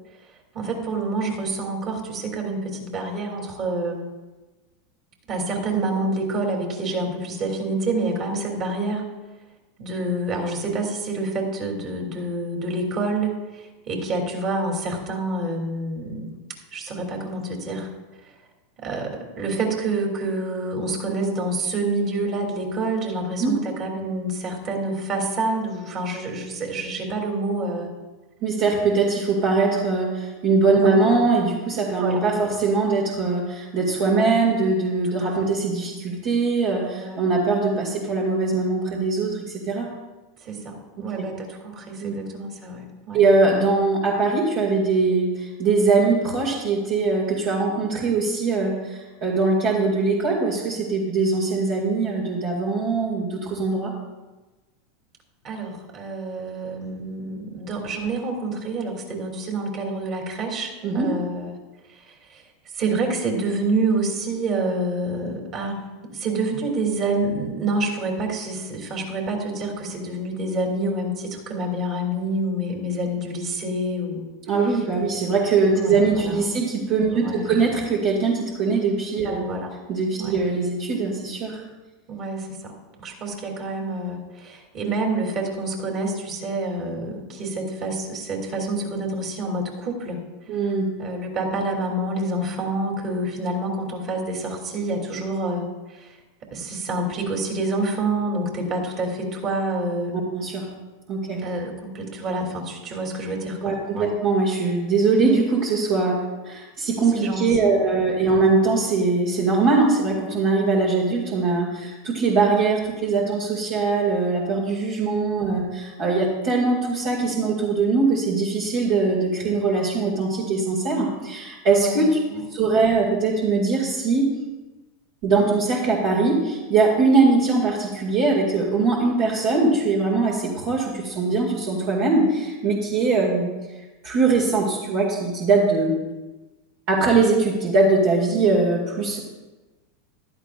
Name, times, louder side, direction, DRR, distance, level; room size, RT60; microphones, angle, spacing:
voice 1, 0.5-4.0 5.3-9.0 9.8-16.3 16.7-17.9 18.8-27.9 30.7-31.2 31.9-32.5 34.0-34.3 35.2-35.3 36.8-37.4 37.7-37.9 40.4-43.2 55.4-61.5 62.0-62.4 62.7-65.8 66.1-74.3 75.7-76.5 77.1-77.6 79.2-79.7 80.2-80.4 82.1-90.2 91.0-95.6 95.9-96.2 96.5-100.2 101.4-104.1 107.1-107.8 115.0-115.3 121.7-122.1 122.3-122.4, right 2 dB, 40° right, 1 dB, 3.0 m, -27 dB
voice 2, 23.2-23.5 28.4-39.9 41.2-41.3 42.0-42.1 43.1-53.9 60.8-61.1 74.5-79.4 79.9-81.6 90.5-90.9 100.3-100.7 101.1-101.4 103.6-122.2 122.5-124.3 125.2-133.5 134.0-136.0 136.9-139.2, right 3 dB, 55° right, -3 dB, 2.2 m, -21 dB
15.0 x 12.0 x 2.5 m, 1.1 s
hypercardioid pair, 90°, 0 cm